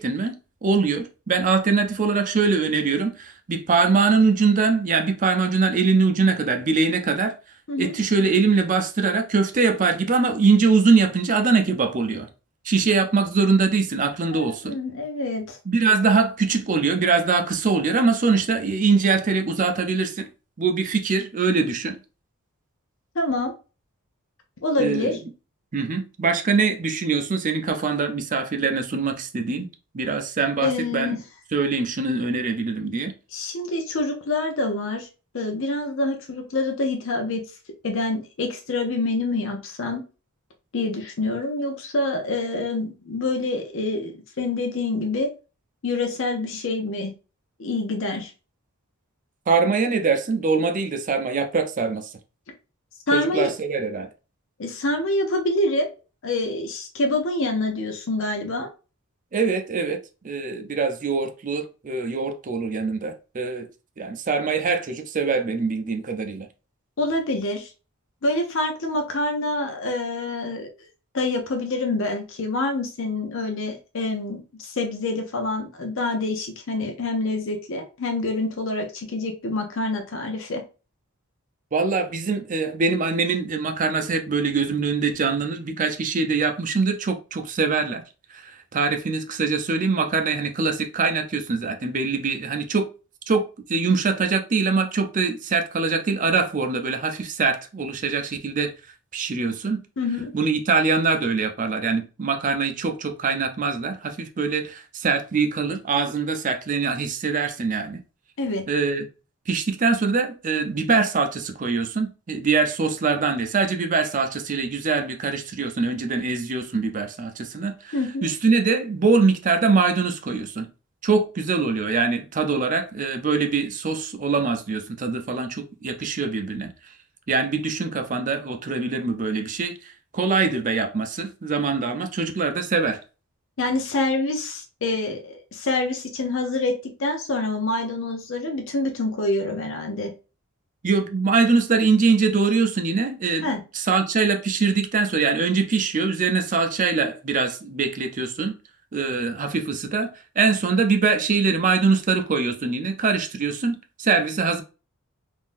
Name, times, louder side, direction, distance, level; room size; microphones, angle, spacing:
voice 1, 0.0-7.3 7.8-12.3 12.6-14.8 15.7-20.3 20.6-22.0 24.8-25.2 25.7-29.7 29.9-31.2 31.5-33.1 49.5-52.1 53.1-54.1 59.3-60.0 60.2-63.7 64.0-66.5 81.7-88.0 88.3-92.9 93.3-98.7 99.1-99.8 100.3-108.0 108.7-109.1 109.5-118.0 118.2-120.7 121.0-126.7 127.3-133.0 140.8-143.5 143.7-148.5 148.9-154.6, right 4 dB, 35° right, 0.5 m, -23 dB
voice 2, 14.3-15.6 23.1-23.5 24.6-25.2 30.6-31.2 33.3-35.1 35.3-37.4 37.8-40.0 40.7-45.3 45.8-47.1 47.6-48.3 53.1-53.5 54.6-55.9 56.2-58.7 67.0-67.7 68.2-70.7 71.1-80.6 100.0-100.3 108.4-108.6 117.9-118.3 133.6-136.7 137.0-140.1 143.4-143.6, left 2 dB, 60° left, 0.6 m, -26 dB
3.7 x 2.6 x 2.5 m
head